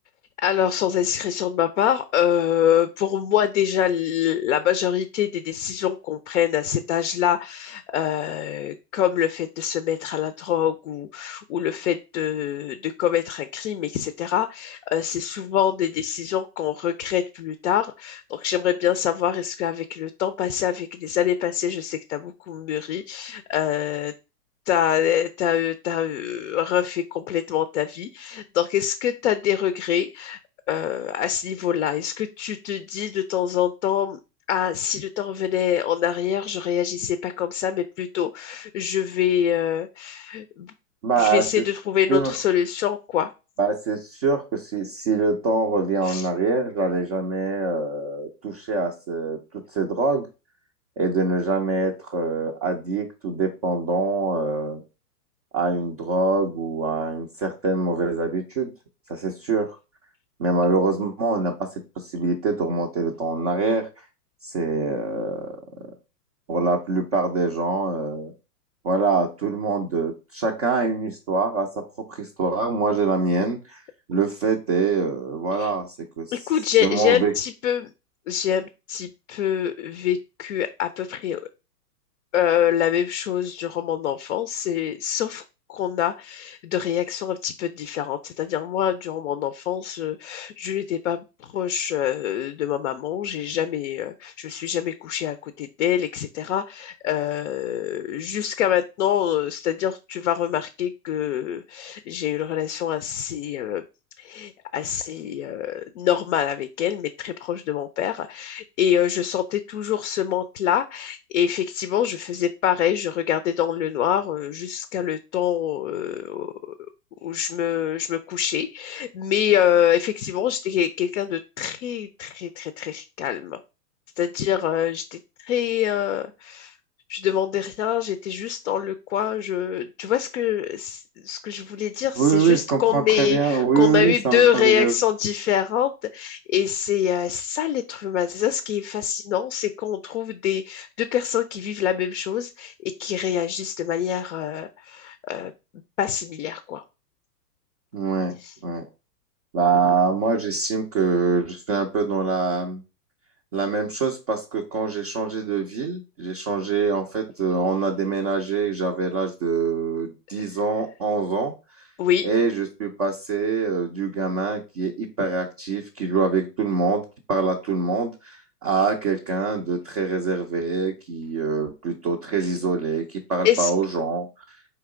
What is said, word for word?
Alors, sans indiscrétion de ma part, heu, pour moi déjà l la majorité des décisions qu'on prenne à cet âge-là, heu, comme le fait de se mettre à la drogue ou ou le fait de de commettre un crime et cetera, heu, c'est souvent des décisions qu'on regrette plus tard. Donc j'aimerais bien savoir, est-ce qu'avec le temps passé, avec les années passées, je sais que tu as beaucoup mûri, heu, tu as, heu tu as, heu tu as, heu, refait complètement ta vie. Donc est-ce que tu as des regrets, heu, à ce niveau-là? Est-ce que tu te dis de temps en temps: «Ah, si le temps revenait en arrière, je réagissais pas comme ça, mais plutôt je vais, heu, je vais Bah, essayer c'est de trouver une autre sûr, solution», quoi? bah, c'est sûr que si si le temps revient en arrière, j'allais jamais, heu, toucher à ce toutes ces drogues et de ne jamais être, heu, addict ou dépendant, heu, à une drogue ou à une certaine mauvaise habitude, ça c'est sûr. Mais malheureusement, on n'a pas cette possibilité de remonter le temps en arrière. C'est, heu, pour la plupart des gens, heu, voilà, tout le monde, heu, chacun a une histoire, a sa propre histoire. Moi, j'ai la mienne. Le fait est, heu, voilà, c'est que Écoute, ce j'ai j'ai un mauvais petit peu j'ai un petit peu vécu à peu près, heu heu, la même chose durant mon enfance et sauf qu'on a de réactions un petit peu différentes. C'est-à-dire moi, durant mon enfance, heu, je n'étais pas proche, heu, de ma maman. J'ai jamais, heu, je me suis jamais couchée à côté d'elle et cetera. Heu, jusqu'à maintenant, heu, c'est-à-dire tu vas remarquer que j'ai une relation assez, heu assez, heu, normale avec elle, mais très proche de mon père et heu, je sentais toujours ce manque-là et effectivement, je faisais pareil, je regardais dans le noir, heu, jusqu'à le temps, heu, où je me je me couchais. Mais heu, effectivement, j'étais quel quelqu'un de très, très, très, très calme. C'est-à-dire, heu, j'étais très, heu je demandais rien, j'étais juste dans le coin, je tu vois ce que c ce que je voulais dire? oui, C'est oui, je juste qu'on comprends très ait bien. Oui, qu'on oui, a oui, eu ça deux ça veut dire réactions différentes et c'est, heu, ça l'être humain. C'est ça ce qui est fascinant, c'est qu'on trouve des deux personnes qui vivent la même chose et qui réagissent de manière, heu heu, pas similaire, quoi. ouais, ouais. Bah, moi, j'estime que je suis un peu dans la la même chose parce que quand j'ai changé de ville, j'ai changé en fait, heu, on a déménagé, j'avais l'âge de dix ans, onze ans. Oui, Et je suis passé, heu, du gamin qui est hyperactif, qui joue avec tout le monde, qui parle à tout le monde, à quelqu'un de très réservé, qui, heu, plutôt très isolé, qui parle pas est-ce aux gens.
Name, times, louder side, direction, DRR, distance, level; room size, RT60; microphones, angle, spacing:
voice 1, 0.4-24.1 24.7-30.4 30.7-34.2 34.5-40.7 41.2-43.3 46.0-46.3 75.6-75.7 76.3-77.9 78.3-81.4 82.3-85.4 85.7-103.8 104.2-116.5 117.2-123.6 124.2-126.7 127.1-145.5 146.0-146.8 148.4-148.5 162.0-162.2 173.4-173.7, left 10 dB, 55° left, 11 dB, 0.5 m, -25 dB
voice 2, 41.0-41.6 42.1-42.3 43.6-49.4 49.7-50.3 51.0-54.8 55.5-58.7 59.1-59.8 60.4-61.7 62.0-63.9 64.4-65.6 66.5-68.3 68.8-73.8 74.1-75.9 76.2-76.3 76.8-77.3 132.2-134.9 147.9-148.3 148.6-148.8 149.5-152.8 153.5-161.5 162.2-174.3, right 4 dB, 25° right, 1 dB, 0.4 m, -24 dB
4.6 x 2.9 x 3.6 m, 0.29 s
hypercardioid pair, 125°, 47 cm